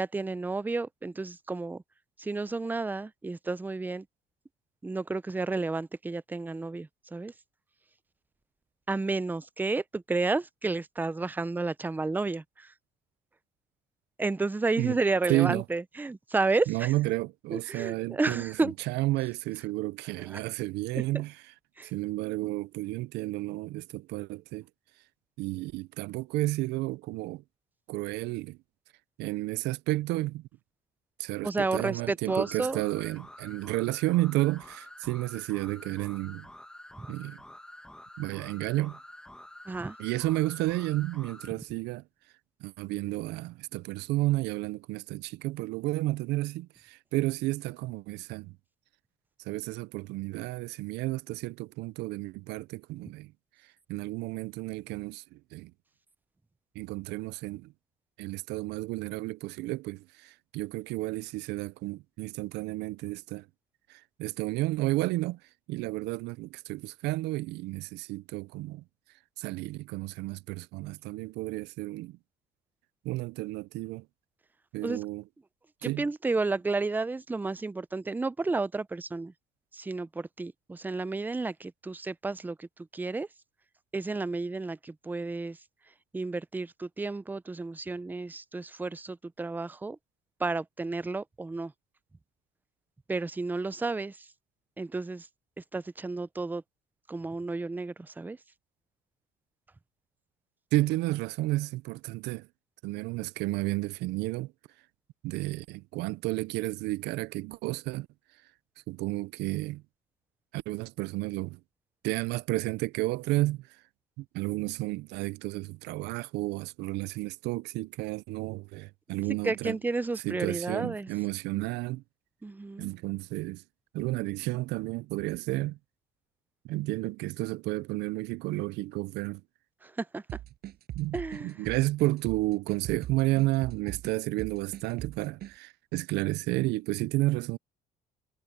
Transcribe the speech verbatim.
ya tiene novio, entonces como si no son nada y estás muy bien, no creo que sea relevante que ella tenga novio, ¿sabes? A menos que tú creas que le estás bajando la chamba al novio. Entonces ahí sí Mm, sería sí, no. relevante, ¿sabes? No, no creo. O sea, él tiene su chamba y estoy seguro que la hace bien. Sin embargo, pues yo entiendo, ¿no? Esta parte. Y tampoco he sido como cruel en ese aspecto. Sé O sea, o respetarme el tiempo que he respetuoso. estado en, en relación y todo, sin necesidad de caer en, eh, vaya, engaño. Ajá. Y eso me gusta de ella, ¿no? Mientras siga ah, viendo a esta persona y hablando con esta chica, pues lo voy a mantener así. Pero sí está como esa, ¿sabes? Esa oportunidad, ese miedo hasta cierto punto de mi parte, como de en algún momento en el que nos eh, encontremos en el estado más vulnerable posible, pues yo creo que igual y si se da como instantáneamente esta, esta unión, o igual y no, y la verdad no es lo que estoy buscando y necesito como salir y conocer más personas. También podría ser un, una alternativa, O sea, es- pero yo sí, pienso, te digo, la claridad es lo más importante, no por la otra persona, sino por ti. O sea, en la medida en la que tú sepas lo que tú quieres, es en la medida en la que puedes invertir tu tiempo, tus emociones, tu esfuerzo, tu trabajo para obtenerlo o no. Pero si no lo sabes, entonces estás echando todo como a un hoyo negro, ¿sabes? sí tienes razón, es importante tener un esquema bien definido de cuánto le quieres dedicar a qué cosa. Supongo que algunas personas lo tienen más presente que otras. Algunos son adictos a su trabajo, a sus relaciones tóxicas, ¿no? Sí, Alguna cada quien otra tiene sus situación prioridades. emocional. Ujú. Entonces, alguna adicción también podría ser. Entiendo que esto se puede poner muy psicológico, pero gracias por tu consejo, Mariana. Me está sirviendo bastante para esclarecer y pues sí tienes razón.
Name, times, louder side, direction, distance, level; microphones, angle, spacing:
voice 1, 0.0-1.8 2.2-4.0 4.8-7.3 8.9-12.7 14.2-16.9 17.5-18.7 20.3-20.4 20.9-21.0 21.8-21.9 31.4-32.8 37.0-37.1 39.7-40.0 74.8-75.0 75.8-79.3 79.7-82.7 82.9-83.3 83.9-85.6 86.1-90.0 90.4-91.7 93.1-94.3 94.8-95.3 95.7-96.6 97.1-98.4 119.4-121.1 122.4-122.9 129.8-130.2 131.1-131.5, right 3 dB, 10° right, 0.5 m, -31 dB
voice 2, 15.3-15.6 16.7-21.3 21.8-24.7 25.4-27.4 27.9-28.6 29.2-30.5 31.2-36.5 37.1-37.4 38.2-39.0 40.0-42.0 42.6-48.6 49.4-53.3 53.9-55.7 56.7-57.7 58.2-63.5 63.9-65.4 65.7-68.8 69.4-72.2 73.0-74.1 74.7-75.2 75.8-76.1 100.7-102.5 102.8-104.5 105.2-108.1 108.9-109.8 110.5-111.6 112.0-113.7 114.2-119.8 120.2-122.0 122.8-123.6 123.9-125.8 126.6-129.4 131.0-131.2 131.4-137.6, right 19 dB, 85° right, 0.5 m, -32 dB
sound 1, 32.3-41.5, left 1 dB, 5° left, 1.2 m, -49 dB
sound 2, 130.3-135.5, right 13 dB, 70° right, 7.7 m, -41 dB
cardioid pair, 110°, 17 cm